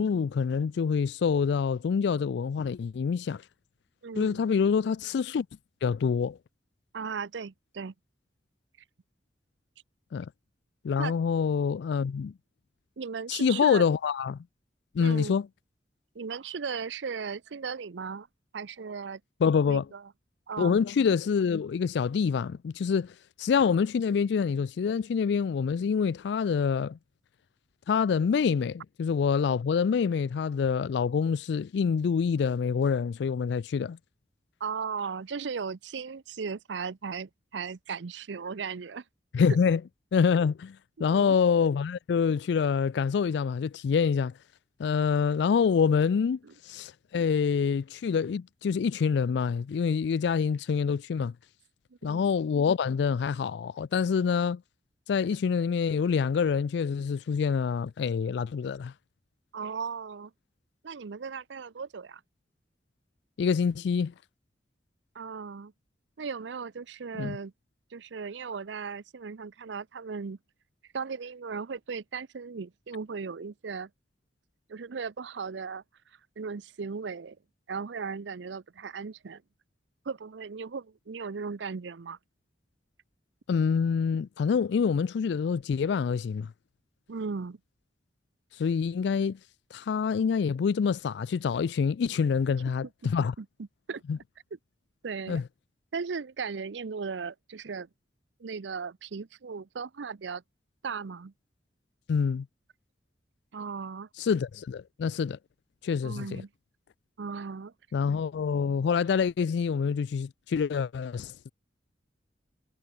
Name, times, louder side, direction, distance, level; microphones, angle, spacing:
voice 1, 0.0-3.4 4.2-5.5 5.8-6.4 10.1-10.3 10.8-12.3 13.3-14.4 14.9-15.5 19.4-19.8 20.6-27.0 27.9-34.0 39.3-39.8 40.1-44.3 44.8-46.4 46.6-51.3 52.0-54.6 55.1-58.9 63.4-64.1 67.2-67.4 83.5-86.5 88.6-89.4 89.7-93.3 94.1-94.2 95.3-95.4 102.1-102.5 104.2-105.4 105.8-106.4 107.9-111.5, left 6 dB, 70° left, 0.3 m, -26 dB
voice 2, 4.0-4.5 6.9-7.9 11.0-11.1 13.0-13.8 15.0-15.4 16.1-18.3 18.5-19.2 19.7-20.0 20.5-20.7 34.6-39.0 41.0-41.4 46.4-46.5 52.0-52.2 59.5-60.3 60.8-62.2 65.1-65.7 66.2-67.5 67.9-70.4 70.9-73.9 74.7-75.8 76.4-77.4 77.7-79.4 80.1-82.2 87.1-87.6 93.4-94.0 95.0-95.4 95.9-97.9 98.4-100.4 100.8-101.3 103.5-104.1 106.0-106.5 107.2-107.7, right 5 dB, 90° right, 0.6 m, -37 dB
head